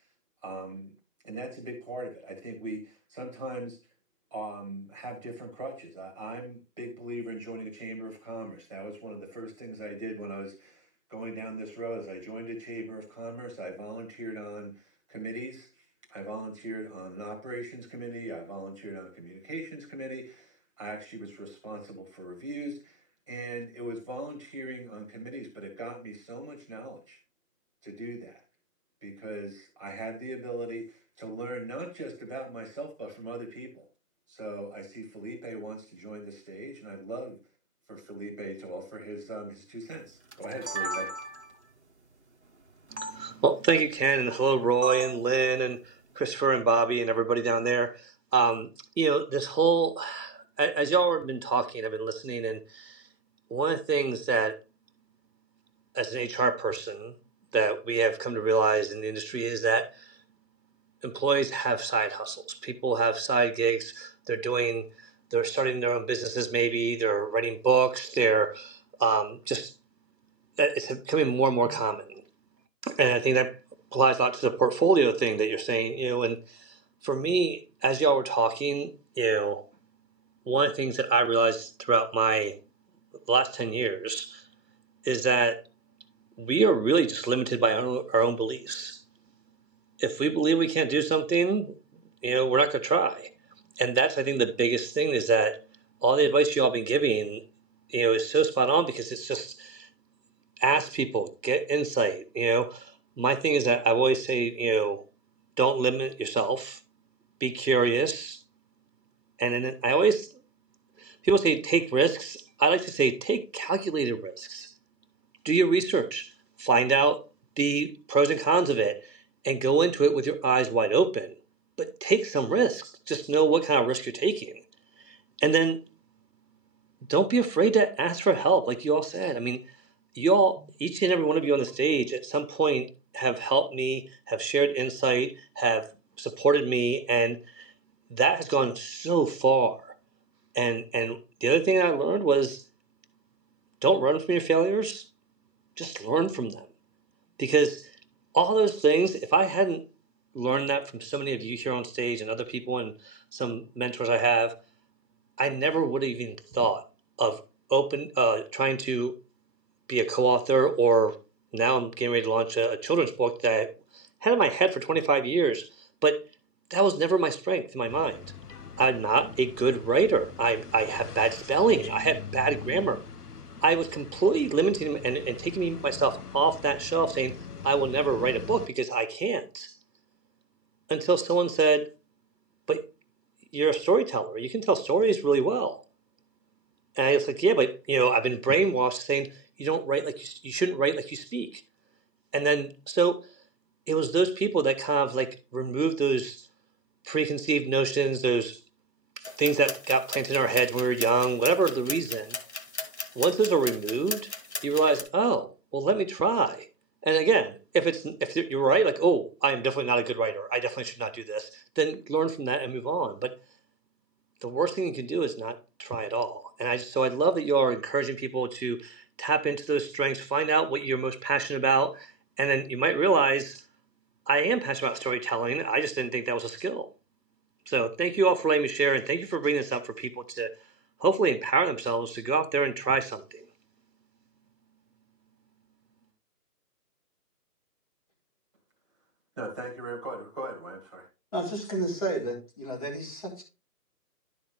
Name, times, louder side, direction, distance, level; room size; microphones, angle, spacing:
voice 1, 0.4-1.0 1.2-3.8 4.3-27.2 27.8-28.4 29.0-33.9 34.3-37.4 37.9-41.1 239.4-241.1, right 2 dB, 20° right, 1.8 m, -39 dB
sound 1, 40.3-41.6 43.0-43.1 44.8-45.2, right 4 dB, 45° right, 1.2 m, -33 dB
voice 2, 42.9-45.8 46.2-47.9 48.3-48.7 49.0-53.0 53.5-54.6 55.9-57.1 57.5-59.9 61.0-64.8 65.3-69.7 70.6-72.2 72.8-73.5 73.9-76.4 77.0-78.9 79.2-79.6 80.5-82.6 83.3-84.4 85.0-85.6 86.4-89.0 90.0-91.7 92.2-93.3 93.8-95.6 96.0-97.4 97.9-99.9 100.6-102.9 103.2-105.0 105.6-106.8 107.4-108.4 109.4-110.3 111.0-114.7 115.4-116.3 116.6-117.2 117.6-119.0 119.4-121.3 121.8-124.6 125.1-125.2 125.4-125.8 127.1-129.6 130.2-132.9 133.1-135.9 136.2-137.6 138.1-139.9 140.5-142.6 143.8-145.0 145.8-146.7 147.4-147.9 148.3-149.8 150.3-154.5 155.4-156.8 157.2-157.4 157.7-159.1 159.9-161.2 161.5-165.7 166.0-166.2 166.7-168.2 168.8-173.0 173.6-177.3 177.6-179.7 180.9-181.9 182.7-182.8 183.5-185.8 187.0-189.3 189.6-191.6 192.3-193.2 193.9-196.4 197.0-198.6 199.2-202.4 203.2-204.3 204.6-206.7 207.0-213.3 214.4-222.1 222.4-223.6 224.3-226.9 227.7-230.5 231.0-233.2, right 4 dB, 85° right, 1.3 m, -25 dB
sound 2, 167.9-178.7, left 6 dB, 65° left, 0.9 m, -41 dB
sound 3, 199.2-205.0, left 3 dB, 45° left, 1.0 m, -36 dB
voice 3, 241.3-243.4, right 2 dB, 20° left, 2.0 m, -32 dB
11.5 x 4.3 x 3.4 m
figure-of-eight pair, 170°, 49 cm